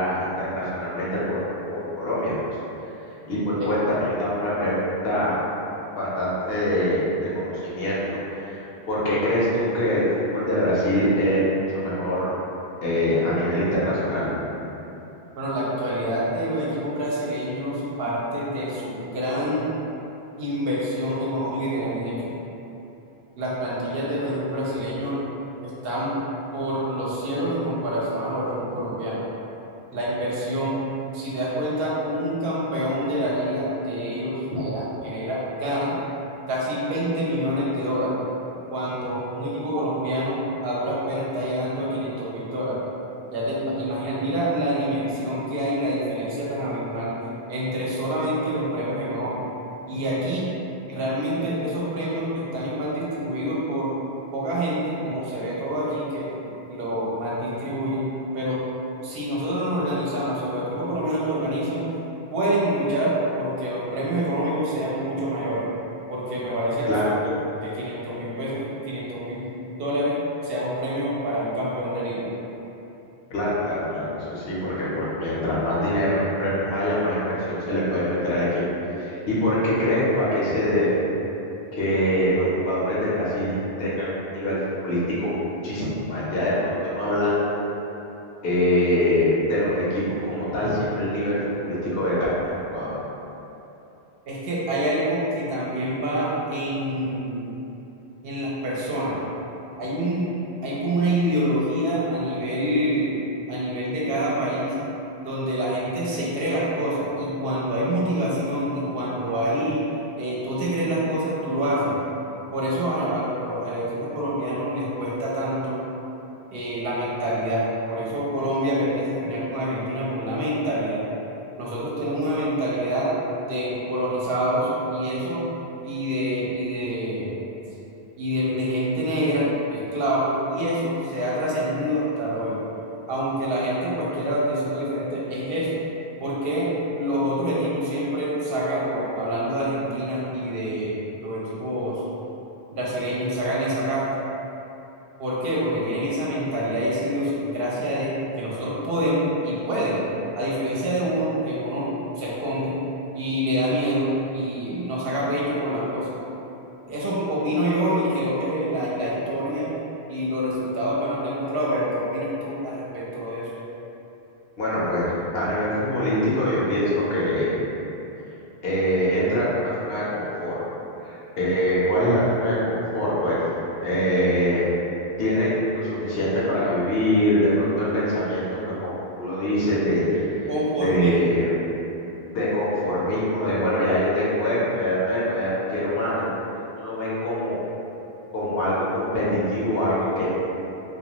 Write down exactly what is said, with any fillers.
internacionalmente por, por Colombia, pues. Y pues cuéntame una, una pregunta bastante de, de conocimiento. ¿Por qué crees tú que el fútbol de Brasil es mucho mejor eh, a nivel internacional? Bueno, en la actualidad de los equipos brasileños, parte de su gran inversión económica que han hecho, las plantillas de los equipos brasileños están por los cielos en comparación a los equipos colombianos. La inversión, si te das cuenta, un campeón de la liga de ellos allá en era gana casi veinte millones de dólares, cuando un equipo colombiano a duras penas está llegando a quinientos mil dólares. Ya te imaginas, mira la dimensión que hay, la diferencia tan abismal entre solamente los premios económicos. Y aquí realmente esos premios están mal distribuidos por poca gente, como se ve todo aquí, que lo mal distribuyen. Pero si nosotros nos organizamos, si los equipos colombianos se organizan, pueden luchar porque los premios económicos sean mucho mayores. Porque me parece Claro, absurdo que quinientos mil pesos, quinientos mil dólares sean un premio para un campeón de liga. claro, claro, claro, eso sí, porque pues mientras más dinero en premios haya, más inversión se le puede meter al equipo. ¿Y por qué crees o a qué se debe que los jugadores de Brasil tengan un nivel futbolístico muchísimo más? Ya de pronto no hablando eh, de los equipos como tal, sino el nivel futbolístico de cada uno de los jugadores. Es que hay algo que también va en, en las personas. Hay un, hay como una ideología a nivel, a nivel de cada país donde la gente se cree las cosas y cuando hay motivación y cuando hay, eh, tú te crees las cosas, tú lo haces. Por eso a, a los, a los equipos colombianos les cuesta tanto eh, la mentalidad. Por eso Colombia pierde esa final con Argentina por la mentalidad. Nosotros tenemos una mentalidad de colonizados y eso, y de, y de, y de, de gente negra, de esclavos, y eso se ha trascendido hasta hoy. Aunque la gente pues quiera decirlo diferente, es eso. Porque los otros equipos siempre sacan, o hablando de Argentina y de los equipos brasileños, sacan esa casta. ¿Por qué? Porque tienen esa mentalidad y esa idiosincrasia de que nosotros podemos y pueden, a diferencia de uno, que uno se esconde y le da miedo y no saca pecho por las cosas. Eso opino yo y creo que la, la historia y los resultados van a demostrar, pero ¿qué opinas tú al respecto de eso? Bueno, pues a nivel futbolístico yo pienso que eh, entra en una zona de confort. Eh, ¿cuál es la zona de confort? Pues eh, tienen lo suficiente para vivir, de pronto el pensamiento, pues como tú lo dices, de, Conformismo. de, de conformismo, de bueno, ya yo tengo esto, ya yo tengo, ya no quiero más, de pronto no lo ven como, como algo competitivo, algo que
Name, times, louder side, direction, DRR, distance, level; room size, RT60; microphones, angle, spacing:
voice 1, 0.0-2.4 3.3-5.4 6.0-12.3 12.8-14.3 34.5-34.6 66.8-67.1 73.3-78.6 79.0-81.0 81.8-84.6 84.8-85.3 85.6-87.6 88.4-92.1 92.4-93.0 164.6-167.5 168.6-170.6 171.0-173.4 173.8-174.6 175.2-180.5 180.8-181.5 182.3-186.4 186.8-187.6 188.3-190.2, left 1 dB, 70° left, -7 dB, 0.8 m, -24 dB
voice 2, 15.4-19.7 20.4-22.3 23.4-25.2 25.6-26.2 26.5-29.3 29.9-30.8 31.1-36.0 36.5-38.2 38.7-42.8 43.3-47.2 47.5-49.4 49.9-50.5 50.9-54.0 54.3-56.3 56.6-58.6 59.0-61.9 62.3-65.7 66.1-69.5 69.8-72.3 94.3-97.5 98.2-99.2 99.8-100.3 100.6-103.2 103.5-104.8 105.2-109.9 110.2-112.0 112.5-115.8 116.5-121.1 121.6-123.2 123.4-125.4 125.8-127.3 128.2-132.6 133.1-135.8 136.2-142.0 142.7-144.2 145.2-150.1 150.4-152.8 153.1-156.2 156.9-159.7 160.1-163.5 180.5-181.4, equal, 70° right, -6 dB, 0.7 m, -26 dB
2.3 x 2.2 x 2.8 m, 2.9 s
omnidirectional pair, 1.1 m